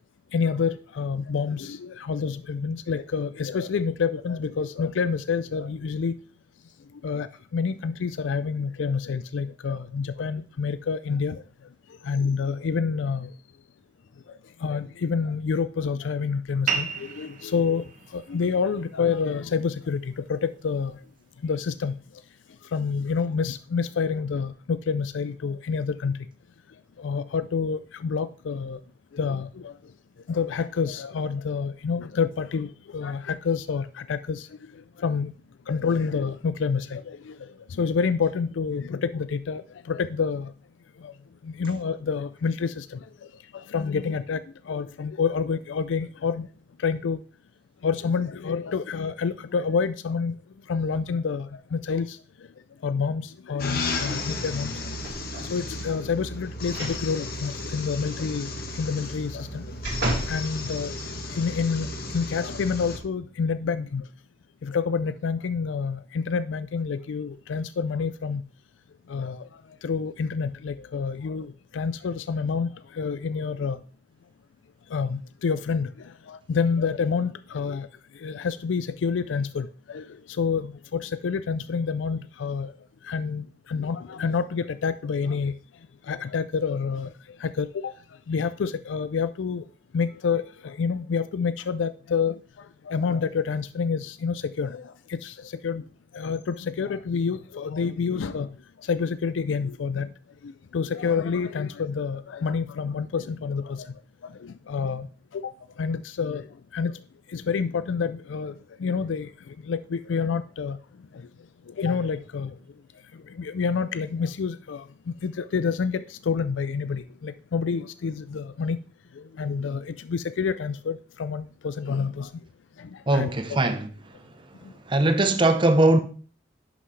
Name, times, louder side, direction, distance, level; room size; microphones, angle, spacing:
voice 1, 0.3-6.1 6.9-11.4 12.0-13.3 14.3-21.0 21.4-21.9 22.6-26.2 27.0-28.8 29.1-29.8 30.3-35.3 35.7-40.5 41.0-41.1 41.4-46.5 46.8-47.2 47.8-50.4 50.7-52.5 52.8-54.8 55.4-59.8 60.3-64.1 64.6-68.4 69.1-73.8 74.9-77.9 78.1-82.7 83.0-85.5 86.0-87.1 87.4-88.0 88.3-89.6 89.9-95.8 96.1-98.5 98.8-100.1 100.4-105.1 105.3-107.0 107.3-110.8 111.1-111.3 111.7-112.6 113.1-118.8 119.1-122.3 122.8-123.7 124.6-124.7, left 5 dB, 90° left, 0.4 m, -28 dB
sound 1, 16.7-21.7, right 6 dB, 45° right, 1.1 m, -36 dB
sound 2, 53.6-63.0, left 2 dB, 50° left, 1.4 m, -34 dB
sound 3, 55.0-55.6 56.7-57.0 57.4-57.6 59.2-60.4 61.0-61.1, right 1 dB, 70° right, 2.3 m, -31 dB
voice 2, 123.1-123.9 124.9-126.0, right 2 dB, 25° right, 0.7 m, -20 dB
11.0 x 5.6 x 3.2 m
head